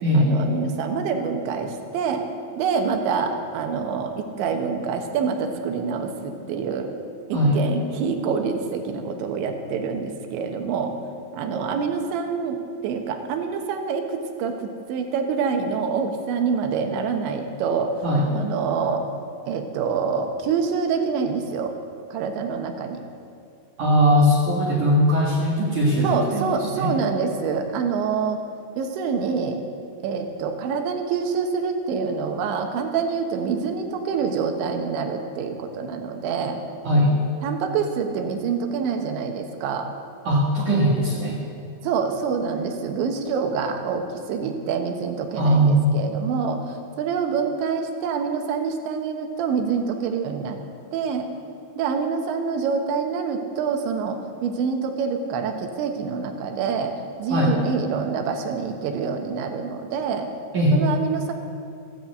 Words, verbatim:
あの皆さんまで分解して、でまたあのいっかい分解してまた作り直すっていう一見非効率的なことをやってるんですけれども、あのアミノ酸っていうかアミノ酸がいくつかくっついたぐらいの大きさにまでならないと、はい、あのえっと吸収できないんですよ、体の中に。ああ、そこまで分解しないと吸収できないんですね。そうそうそうなんです。あの要するにえー、と体に吸収するっていうのは簡単に言うと水に溶ける状態になるっていうことなので、はい、タンパク質って水に溶けないじゃないですか。あ、溶けないんですね。そうそうなんです。分子量が大きすぎて水に溶けないんですけれども、それを分解してアミノ酸にしてあげると水に溶けるようになって、でアミノ酸の状態になるとその水に溶けるから血液の中で自由にいろんな場所に行けるようになるので、はい、そのアミノ酸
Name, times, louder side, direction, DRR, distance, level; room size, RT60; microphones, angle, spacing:
voice 1, 0.1-2.2 2.6-6.9 7.3-10.9 11.3-17.9 18.3-19.0 19.5-21.7 22.1-23.0 26.0-28.4 28.8-29.6 30.0-36.6 37.4-39.9 41.8-50.6 50.9-51.3 51.8-56.9 57.2-60.3 60.7-61.3, right 5 dB, 70° right, 4 dB, 3.3 m, -26 dB
voice 2, 23.8-26.5 26.7-26.9 36.8-37.1 40.2-41.4 45.4-45.9 57.3-57.5 60.5-60.8, equal, 55° right, -5 dB, 2.4 m, -19 dB
15.5 x 10.5 x 8.1 m, 2.6 s
omnidirectional pair, 5.8 m